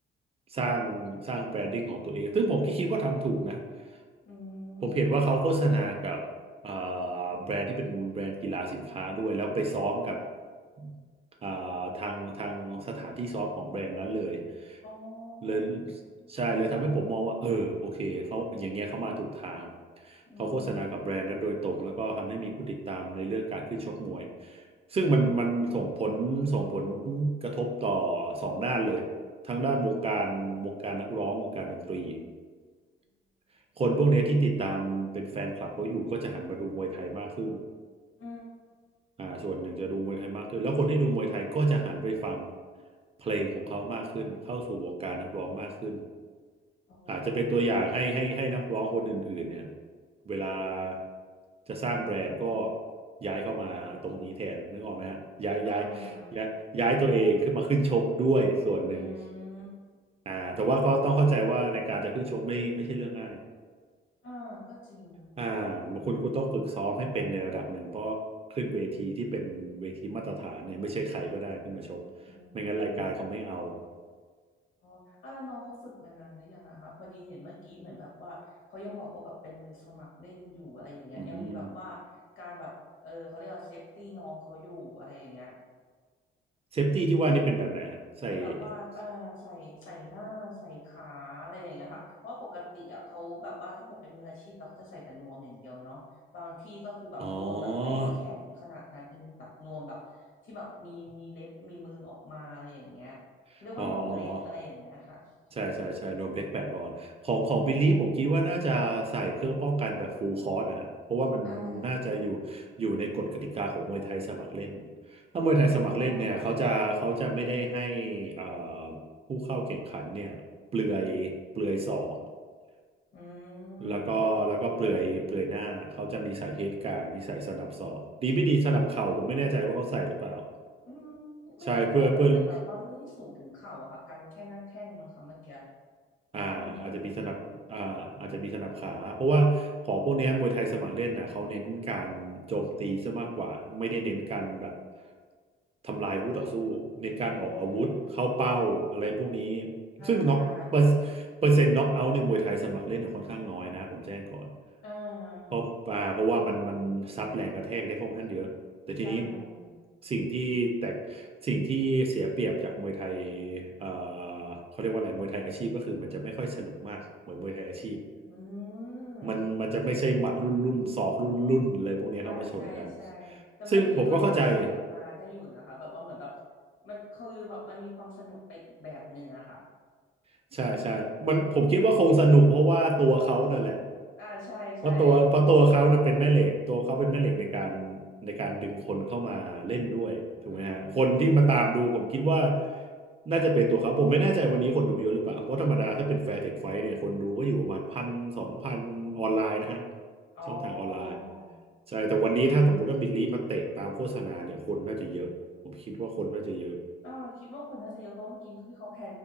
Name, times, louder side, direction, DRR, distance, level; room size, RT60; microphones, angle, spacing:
voice 1, 0.5-3.6 4.8-6.2 6.6-10.2 10.8-10.9 11.4-14.4 14.7-14.8 15.4-15.9 16.3-19.7 20.1-24.6 24.9-29.0 29.4-32.2 33.8-37.6 39.2-42.5 43.2-46.0 47.1-49.7 50.3-51.0 51.7-52.7 53.2-55.9 56.3-59.1 60.3-63.4 65.4-68.2 68.5-72.0 72.5-73.8 81.2-81.7 86.7-88.5 97.2-98.1 103.8-104.4 105.6-114.9 115.3-119.0 119.3-120.4 120.7-122.2 123.8-130.4 131.7-132.4 136.3-137.4 137.7-144.7 145.8-149.7 150.0-154.5 155.5-158.5 158.9-159.2 160.0-167.0 167.3-168.0 169.2-172.9 173.7-174.7 180.5-183.8 184.8-192.7 193.3-199.8 200.5-201.1 201.9-205.3 205.9-206.8, right 2 dB, 30° right, 2 dB, 0.3 m, -28 dB
voice 2, 4.2-5.0 14.8-15.6 15.9-16.0 20.2-20.7 38.2-38.5 46.9-47.9 55.6-56.4 58.9-59.7 64.2-65.4 72.3-73.0 74.8-82.0 82.4-82.7 83.0-85.6 88.3-96.0 96.3-103.2 103.6-105.2 111.4-112.4 115.4-116.6 123.1-124.3 130.8-135.6 136.5-137.4 147.2-148.0 150.0-151.0 154.8-155.5 158.9-159.8 168.2-169.4 172.2-176.3 176.8-179.6 184.2-185.2 190.5-191.3 200.3-201.5 207.0-209.2, left 2 dB, 80° left, -4 dB, 1.0 m, -43 dB
2.7 x 2.2 x 2.6 m, 1.5 s
cardioid pair, 90°, 20 cm